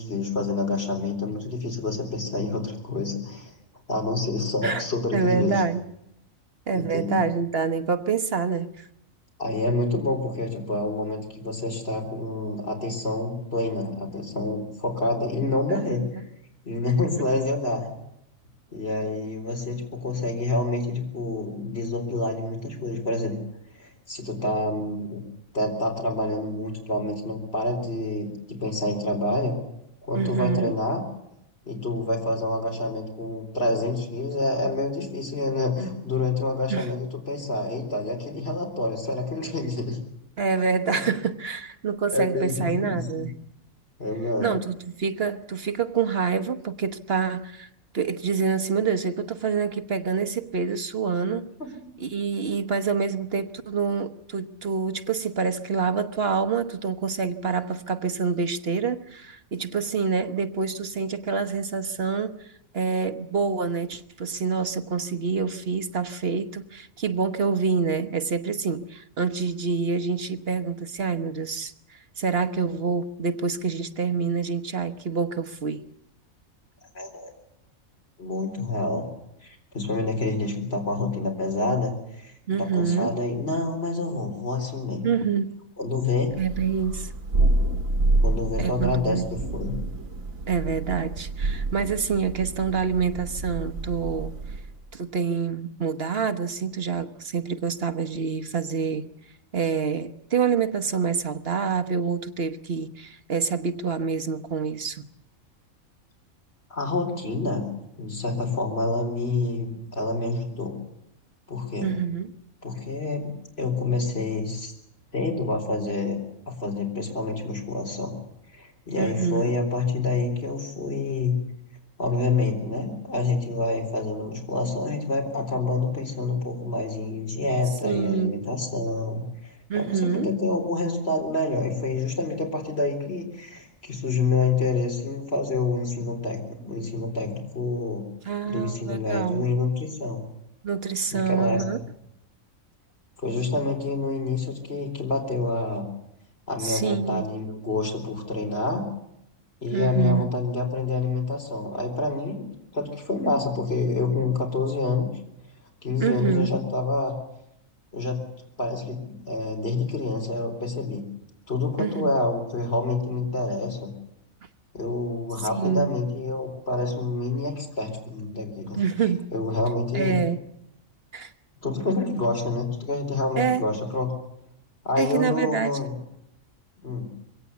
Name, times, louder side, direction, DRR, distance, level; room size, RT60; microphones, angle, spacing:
voice 1, 0.0-3.5 3.9-5.6 6.7-7.2 9.4-16.1 16.6-17.9 18.7-23.4 23.7-25.2 25.5-29.5 30.0-31.0 31.7-40.0 40.9-41.1 42.1-43.3 44.0-44.5 51.6-51.9 76.9-77.3 78.2-79.1 79.4-85.2 85.8-86.3 88.2-89.8 106.7-107.6 108.0-110.7 111.5-111.9 112.6-113.3 113.6-114.7 115.1-116.2 116.5-118.2 118.5-121.4 122.0-129.3 129.7-138.0 138.5-140.2 141.1-141.6 143.2-145.9 146.5-148.9 149.6-155.1 155.8-157.2 157.9-158.2 158.6-161.0 161.5-163.9 164.7-168.8 169.3-170.2 171.6-174.1 174.8-176.0 176.8-177.1, left 3 dB, 45° left, 3 dB, 4.4 m, -27 dB
voice 2, 5.1-5.8 6.7-8.9 15.7-16.1 30.1-30.7 36.7-36.9 40.4-43.3 44.4-47.7 47.9-51.5 52.0-62.5 62.7-75.8 82.5-83.1 85.0-85.6 86.4-87.1 88.6-89.3 90.5-94.4 94.9-99.0 99.5-105.0 111.8-112.3 119.0-119.5 127.8-128.4 129.7-130.3 138.2-139.5 140.6-141.8 146.6-147.3 149.7-150.2 156.0-156.5 161.8-162.1 165.5-165.9 168.7-169.3 169.9-170.4 171.1-171.3 173.4-173.6 175.0-175.8, right 5 dB, 50° right, 10 dB, 1.3 m, -26 dB
Thunder, 86.3-94.8, right 2 dB, 70° right, 2.1 m, -28 dB
22.5 x 17.5 x 8.3 m, 0.82 s
omnidirectional pair, 1.4 m